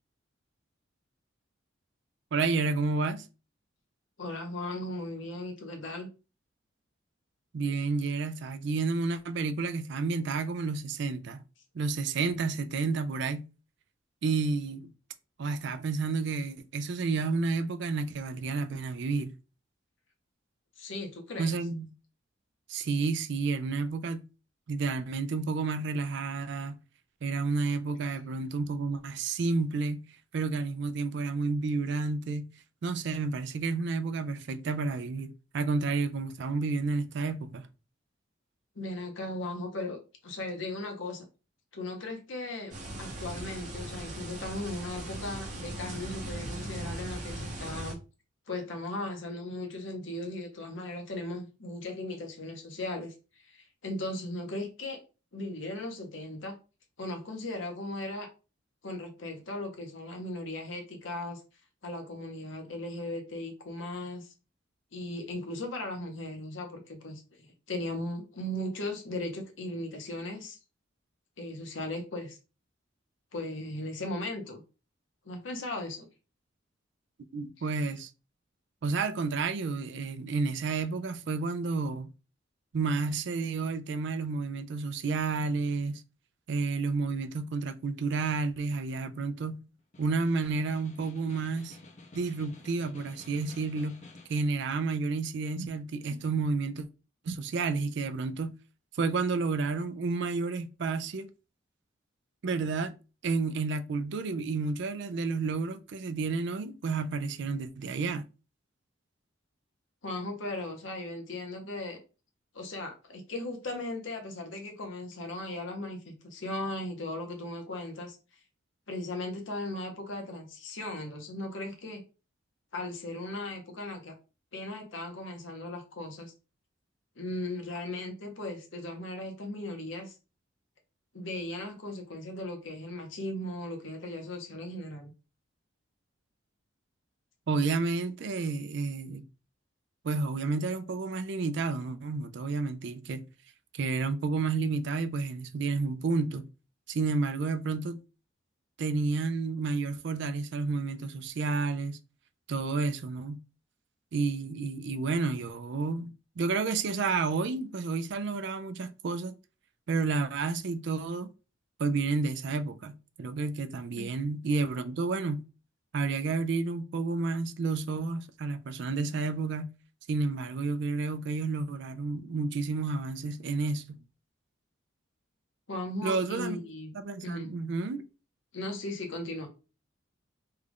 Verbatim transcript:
Hola Yera, ¿cómo vas? Hola Juan, muy bien, ¿y tú qué tal? Bien, Yera, estaba aquí viéndome una película que estaba ambientada como en los sesenta, los sesenta, setenta, por ahí. Y oh, estaba pensando que eso sería una época en la que valdría la pena vivir. Sí, ¿tú No sé, crees? sí, sí, era una época literalmente un poco más relajada, era una época de pronto un poco más simple, pero que al mismo tiempo era muy vibrante. No sé, me parece que es una época perfecta para vivir. Al contrario, como estamos viviendo en esta época. Ven acá, Juanjo, pero, o sea, yo te digo una cosa, ¿tú no crees que actualmente, o sea, incluso estamos en una época de cambio súper considerable en la que se está, pues estamos avanzando en muchos sentidos y de todas maneras tenemos muchas limitaciones sociales? Entonces, ¿no crees que vivir en los setenta o no has considerado cómo era con respecto a lo que son las minorías éticas, a la comunidad L G B T I Q más, y, e incluso para las mujeres? O sea, porque pues tenían mu- muchos derechos y limitaciones eh, sociales, pues, pues en ese momento. ¿No has pensado eso? Pues, o sea, al contrario, en, en esa época fue cuando más se dio el tema de los movimientos sociales, eh, los movimientos contraculturales, había de pronto una manera un poco más disruptiva, por así decirlo, que generaba mayor incidencia a ti- estos movimientos sociales y que de pronto fue cuando lograron un mayor espacio, ¿verdad? En, en la cultura y, y muchos de, la- de los logros que se tienen hoy, pues aparecieron desde allá. Juanjo, pero, o sea, yo entiendo que, o sea, es que justamente a pesar de que comenzaron allá las manifestaciones y todo lo que tú me cuentas, precisamente estaba en una época de transición. Entonces, ¿no crees que al ser una época en la que apenas estaban comenzando las cosas, mm, realmente, pues, de todas maneras, estas minorías veían las consecuencias de lo que es el machismo, lo que es el rechazo social en general? Obviamente, eh, pues obviamente era un poco más limitado, ¿no? No te voy a mentir que, que era un poco más limitado y pues en eso tienes un punto. Sin embargo, de pronto tenían mayor fortaleza los movimientos sociales, todo eso, ¿no? Y, y, y bueno, yo, yo creo que sí, o sea, hoy, pues hoy se han logrado muchas cosas, pero la base y todo, pues vienen de esa época. Creo que, que también, y de pronto, bueno, habría que abrir un poco más los ojos a las personas de esa época. Sin embargo, yo creo que ellos lograron muchísimos avances en eso. Lo Juanjo, otro también y... está pensando, ujú. ujú. No, sí, sí, continúa.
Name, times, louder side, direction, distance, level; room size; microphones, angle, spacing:
voice 1, 2.3-3.3 7.5-11.4 11.7-13.5 14.2-14.9 15.4-19.3 21.4-21.9 22.7-24.3 24.7-26.8 27.2-30.1 30.3-32.5 32.8-37.7 77.3-78.1 78.8-82.1 82.7-86.0 86.5-89.6 90.0-91.8 92.1-94.0 94.3-96.9 97.3-98.6 99.0-101.3 102.4-102.9 103.2-108.3 137.5-139.2 140.0-143.3 143.7-146.5 146.9-148.0 148.8-152.0 152.5-153.4 154.1-159.4 159.9-161.3 161.8-165.5 165.9-169.7 170.1-174.0 176.0-176.6 177.0-178.0, right 4 dB, 65° right, 0.4 m, -30 dB
voice 2, 4.2-6.1 20.8-21.6 28.1-28.2 38.7-41.2 41.7-48.0 48.5-53.1 53.4-55.0 55.3-56.6 57.0-58.3 58.8-61.4 61.8-64.3 64.9-67.2 67.7-70.6 71.4-72.4 73.3-74.6 75.2-76.1 77.6-77.7 110.0-112.0 112.5-118.2 118.9-122.0 122.7-124.1 124.5-126.3 127.2-130.2 131.1-135.1 164.0-164.1 175.7-176.9 177.2-177.5 178.5-179.5, left 1 dB, 75° left, 1.0 m, -37 dB
sound 1, 42.7-47.9, right 1 dB, 40° right, 0.9 m, -39 dB
Snare drum, 89.8-94.4, left 2 dB, 35° left, 0.5 m, -51 dB
3.3 x 2.4 x 3.6 m
head